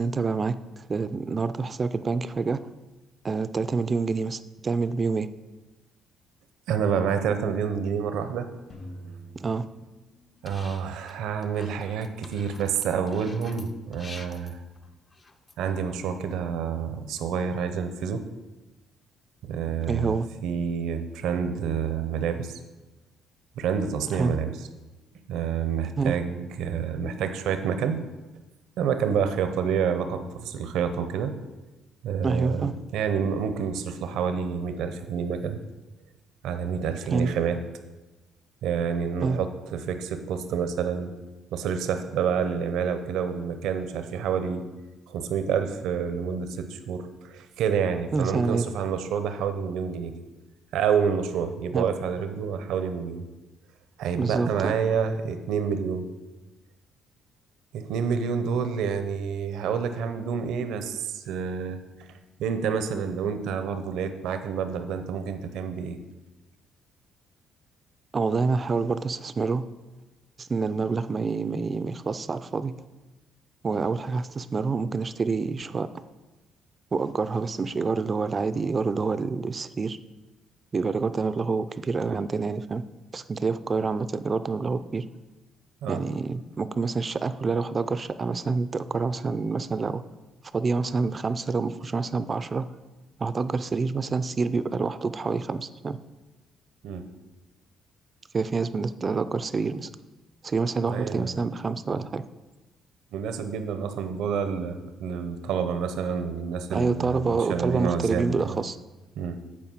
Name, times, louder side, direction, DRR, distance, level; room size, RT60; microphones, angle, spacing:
voice 1, 0.0-2.7 3.2-5.3 9.4-9.7 19.8-20.3 24.1-24.4 26.0-26.2 32.2-32.8 37.1-37.3 39.2-39.4 48.1-48.7 51.7-51.9 54.2-54.8 68.1-69.7 70.4-72.8 73.6-76.0 76.9-80.0 80.7-82.8 83.1-85.0 85.9-90.0 90.5-92.7 93.2-96.0 98.3-99.9 100.4-102.2 106.7-108.8, right 4 dB, 35° right, 13 dB, 0.4 m, -27 dB
voice 2, 6.7-8.5 10.4-14.6 15.6-18.2 19.4-22.6 23.6-24.5 25.3-28.0 28.8-31.3 32.0-35.6 36.4-37.6 38.6-41.1 41.5-44.6 45.1-50.1 50.7-53.2 54.0-56.1 57.7-61.8 62.4-66.0 85.8-86.0 96.8-97.0 100.9-101.4 101.9-102.1 103.1-108.6 109.2-109.4, right 7 dB, 80° right, 8 dB, 0.8 m, -28 dB
sound 1, 8.7-10.9, right 1 dB, 60° left, 2.8 m, -45 dB
sound 2, 10.5-11.1 11.4-15.7, left 3 dB, 30° left, 0.7 m, -47 dB
8.6 x 4.3 x 7.3 m, 1.1 s
cardioid pair, 95°, 0 cm